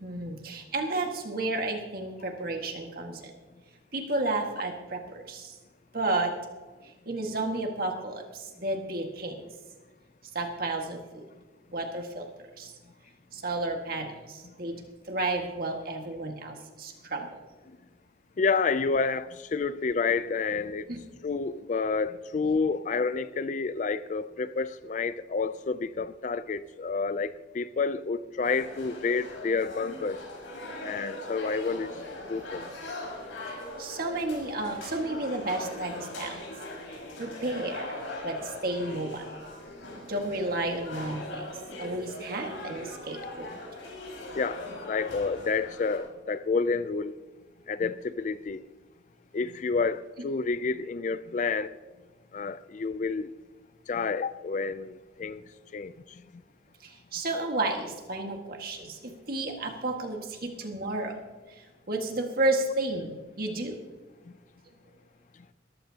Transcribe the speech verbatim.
Mhm. And that's where I think preparation comes in. People laugh at preppers, but in a zombie apocalypse, they'd be kings. Stockpiles of food, water filters, solar panels. They'd thrive while everyone else scrambles. Yeah, you are absolutely right, and it's true. But true, ironically, like uh, preppers might also become targets. Uh, like people would try to raid their bunkers, and survival is crucial. So many, um, so maybe the best time stands. Prepare, but stay mobile. Don't rely on one place. Always have an escape route. Yeah, like uh, that's uh, the golden rule: adaptability. If you are too rigid in your plan, uh, you will die when things change. So, a wise final questions. If the apocalypse hit tomorrow, what's the first thing you do?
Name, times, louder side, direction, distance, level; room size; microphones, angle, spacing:
voice 1, 0.0-3.3 3.9-5.6 5.9-6.3 6.8-9.5 10.3-11.2 11.7-12.3 12.6-12.7 13.3-17.4 20.9-21.0 33.5-36.4 36.9-38.0 38.2-39.2 40.1-43.5 56.8-61.2 61.5-63.8, right 2 dB, 50° right, 1.8 m, -32 dB
voice 2, 18.4-20.9 21.2-30.2 30.8-32.0 32.3-32.6 44.3-47.2 47.7-48.6 49.3-51.7 52.3-53.3 53.9-55.4 55.7-56.2 64.3-64.4, left 4 dB, 40° left, 0.3 m, -29 dB
sound 1, 28.4-46.0, left 1 dB, 90° left, 5.1 m, -40 dB
21.0 x 14.5 x 2.8 m
head